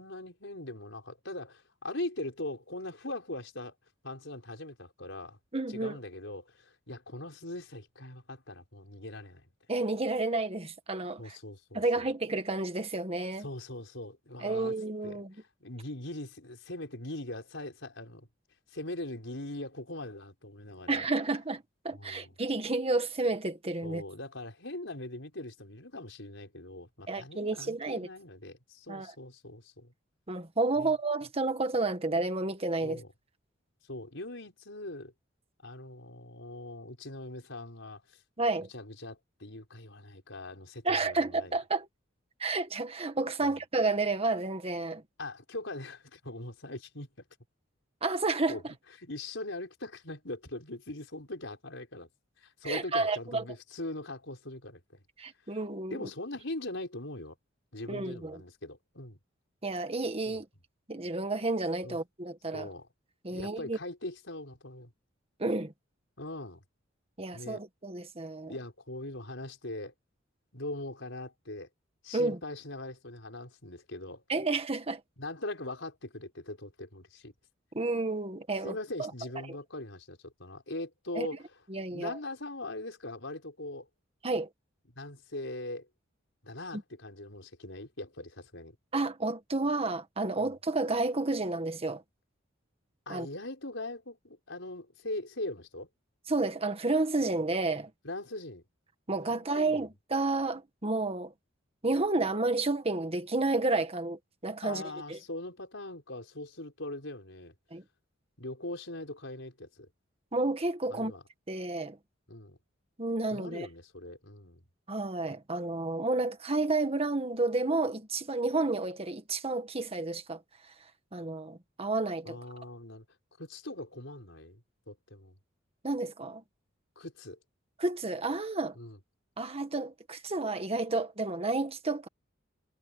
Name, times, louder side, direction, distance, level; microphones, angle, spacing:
voice 1, 0.0-3.7 4.0-5.4 5.7-9.5 11.2-12.1 13.4-14.7 15.0-15.2 15.6-18.3 18.7-21.1 21.9-22.3 23.8-29.9 30.8-30.9 32.8-33.1 33.9-35.1 35.6-38.2 38.7-41.5 43.4-43.5 45.2-47.1 48.5-52.1 52.4-54.8 55.9-57.3 57.7-59.2 60.3-60.4 61.8-62.0 62.5-62.9 63.3-64.9 66.2-66.6 67.3-67.6 68.5-69.9 70.5-71.7 72.0-74.2 75.2-77.3 78.6-81.5 81.9-83.9 85.0-85.9 86.4-88.8 90.4-90.5 93.1-95.9 98.0-98.6 99.3-99.8 104.6-107.5 108.4-109.9 110.9-111.2 112.3-112.6 113.3-114.6 122.2-123.0 123.4-125.3 127.0-127.4 128.8-129.0, left 2 dB, 65° left, 6.4 m, -41 dB
voice 2, 5.5-6.0 9.7-11.4 11.7-13.4 14.4-15.3 20.9-24.0 27.1-28.1 28.9-29.1 30.3-33.0 38.4-38.7 40.8-41.9 42.4-45.0 48.0-48.7 52.6-53.4 55.2-56.1 57.9-58.4 59.6-60.5 60.9-62.7 63.2-63.8 65.4-65.7 67.2-68.5 72.1-72.4 74.3-75.0 77.7-78.7 79.0-79.1 81.1-81.3 81.7-82.1 84.2-84.5 88.9-92.0 93.1-93.3 96.3-97.9 99.1-101.3 101.8-104.8 105.1-105.2 107.7-107.8 110.3-111.1 111.5-112.0 113.0-113.7 114.9-120.4 121.1-122.4 125.8-126.4 127.8-128.7 129.4-132.1, right 2 dB, 30° right, 1.8 m, -31 dB
head